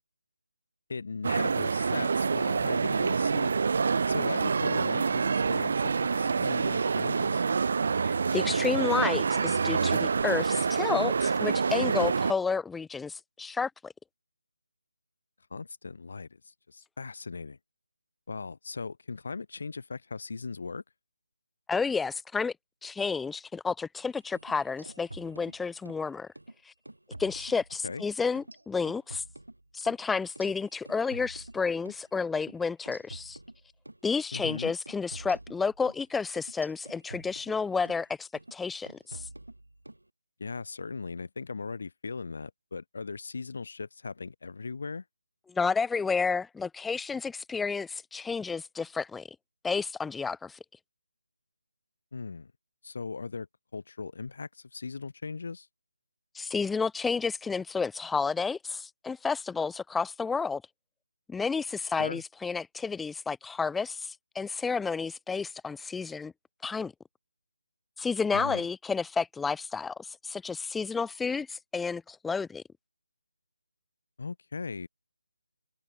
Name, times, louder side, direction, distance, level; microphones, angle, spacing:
voice 1, 0.9-3.5 4.1-7.5 15.5-17.6 18.3-20.8 27.8-28.0 34.3-34.7 40.4-45.0 52.1-52.5 52.8-53.5 53.7-55.7 62.0-62.2 68.3-68.6 74.2-74.9, left 4 dB, 50° left, 2.7 m, -38 dB
sound 1, 1.2-12.3, right 5 dB, 45° right, 0.9 m, -27 dB
voice 2, 8.1-13.9 21.7-22.5 22.8-26.3 27.2-29.2 29.7-33.4 34.0-39.3 45.5-49.3 49.6-50.6 56.3-60.6 61.3-66.3 66.6-66.9 68.0-72.6, left 5 dB, 5° left, 0.4 m, -31 dB
sound 2, 24.2-26.0 26.4-26.5 26.9-28.0 28.4-32.0 32.4-32.5 32.9-34.0 34.4-34.5 34.9-38.0 38.4-38.6 38.9-40.0, right 1 dB, 80° right, 4.6 m, -47 dB
figure-of-eight pair, 150°, 0 cm